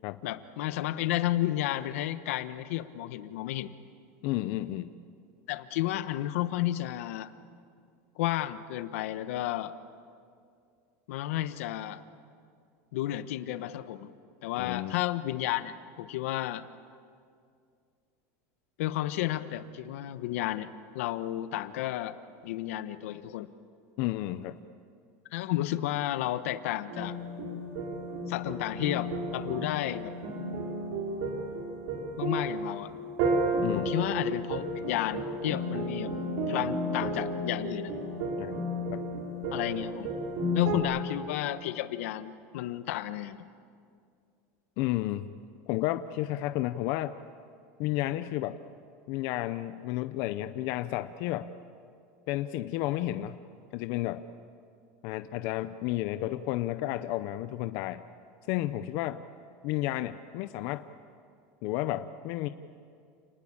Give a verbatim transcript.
แบบครับมันสามารถเป็นได้ทั้งวิญญาณเป็นทั้งกายเนื้อที่แบบมองเห็นหรือมองไม่เห็นอืมอืมอืมแต่ผมคิดว่าอันนั้นค่อนข้างที่จะกว้างเกินไปแล้วก็มันค่อนข้างที่จะดูเหนือจริงเกินไปสำหรับผมอะแต่อืว่าถ้ามวิญญาณเนี่ยผมคิดว่าเป็นความเชื่อนะครับแต่ผมคิดว่าวิญญาณเนี่ยเราต่างก็มีวิญญาณในตัวเองทุกคนอืมอืมครับแล้วผมรู้สึกว่าเราแตกต่างจากสัตว์ต่างๆที่แบบรับรู้ได้แบบมากๆอย่างเราอ่ะอืมผมคิดว่าอาจจะเป็นเพราะวิญญาณที่แบบมันมีแบบพลังต่างจากอย่างอื่นอะ นะครับอะไรอย่างเงี้ยผมแล้วคุณดาฟคิดว่าผีกับวิญญาณมันต่างกันยังไงครับอืมผมก็คิดคล้ายๆคุณนะผมว่าวิญญาณนี่คือแบบวิญญาณมนุษย์อะไรอย่างเงี้ยวิญญาณสัตว์ที่แบบเป็นสิ่งที่มองไม่เห็นเนาะอาจจะเป็นแบบอาจอาจจะมีอยู่ในตัวทุกคนแล้วก็อาจจะออกมาเมื่อทุกคนตายซึ่งผมคิดว่าวิญญาณเนี่ยไม่สามารถหรือว่าแบบไม่มี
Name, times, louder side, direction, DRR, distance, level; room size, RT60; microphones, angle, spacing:
voice 1, 0.2-3.7 5.5-7.3 8.2-9.8 11.1-12.0 12.9-14.1 14.4-16.6 18.8-20.7 20.9-22.2 22.4-23.5 25.3-27.2 28.3-30.1 32.2-32.9 33.7-36.1 36.5-37.9 39.5-40.1 40.5-43.4, left 14 dB, 80° left, 12 dB, 1.2 m, -32 dB
voice 2, 4.2-4.9 14.6-14.9 24.0-24.6 33.6-33.9 38.4-38.5 38.9-39.0 40.6-40.8 44.8-45.4 45.7-47.2 47.8-48.6 49.1-51.5 52.3-53.4 53.7-54.2 55.0-58.0 58.5-59.2 59.6-60.9 61.6-62.5, left 15 dB, 50° left, 11 dB, 0.6 m, -32 dB
sound 1, 26.9-40.8, right 1 dB, 60° right, 4.8 m, -32 dB
29.0 x 19.5 x 8.8 m, 2.3 s
supercardioid pair, 170°, 7 cm